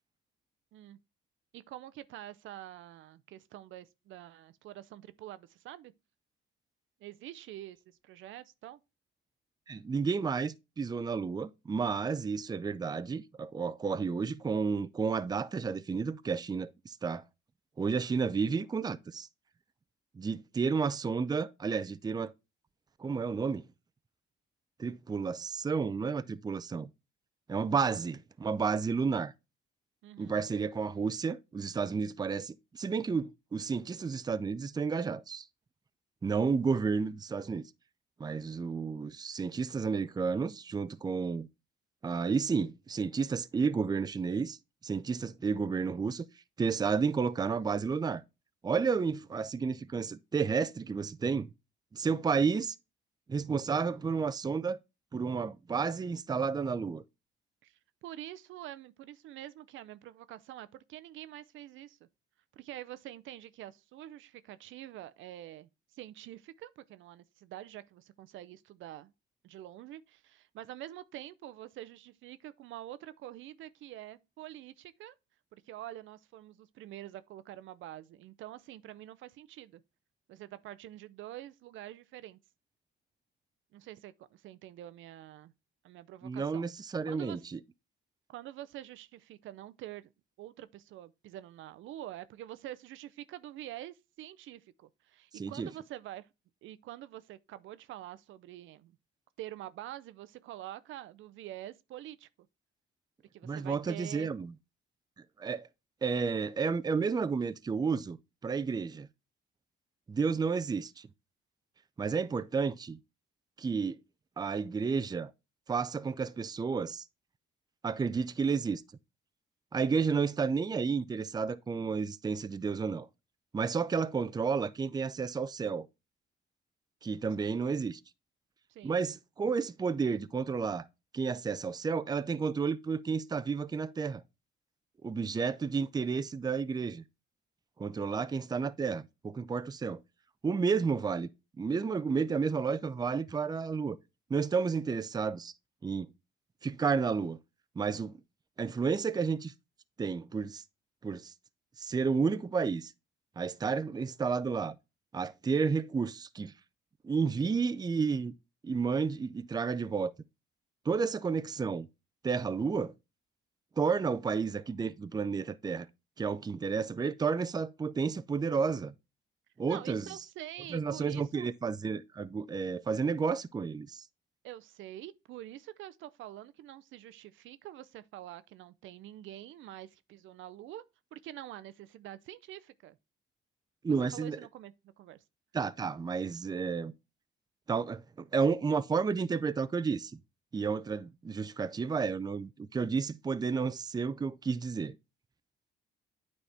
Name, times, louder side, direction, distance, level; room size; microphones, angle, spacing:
voice 1, 1.5-5.9 7.0-8.8 30.0-30.4 57.6-62.0 62.5-69.1 69.4-75.1 75.5-79.8 80.3-82.4 83.7-85.5 85.8-86.7 87.0-87.4 88.3-90.1 90.4-96.3 96.6-99.0 99.4-102.3 103.3-104.3 119.8-120.0 127.4-127.6 128.7-129.0 169.7-171.5 174.4-180.8 181.1-183.0 184.1-185.2, right 13 dB, 80° right, 0.5 m, -46 dB
voice 2, 9.7-17.2 17.8-19.3 20.2-22.3 23.0-23.6 24.8-26.9 27.5-29.3 30.2-35.5 36.2-37.6 38.2-41.5 42.0-44.6 44.8-46.3 46.6-48.2 48.6-51.5 51.9-52.7 53.3-54.8 55.1-57.0 86.2-87.6 95.3-95.7 103.4-104.5 105.4-105.7 106.0-108.2 108.4-109.1 110.1-111.1 112.0-113.0 113.6-114.0 114.4-115.3 115.7-117.0 117.8-118.8 119.7-123.1 123.5-125.9 127.0-128.0 128.8-130.9 131.1-134.2 135.0-137.0 137.8-140.0 140.4-141.3 141.6-144.0 144.3-145.5 145.8-146.1 146.6-147.4 147.8-148.2 148.6-149.5 150.0-150.6 151.0-151.3 151.8-152.9 153.4-154.8 155.1-156.5 157.0-158.3 158.6-160.1 160.9-161.9 162.2-162.9 163.8-165.9 166.2-168.9 169.6-170.1 170.7-174.0 183.8-184.4 185.5-186.9 187.7-190.2 190.5-195.0, right 5 dB, 20° right, 0.4 m, -31 dB
8.9 x 4.3 x 3.4 m
cardioid pair, 90°, 20 cm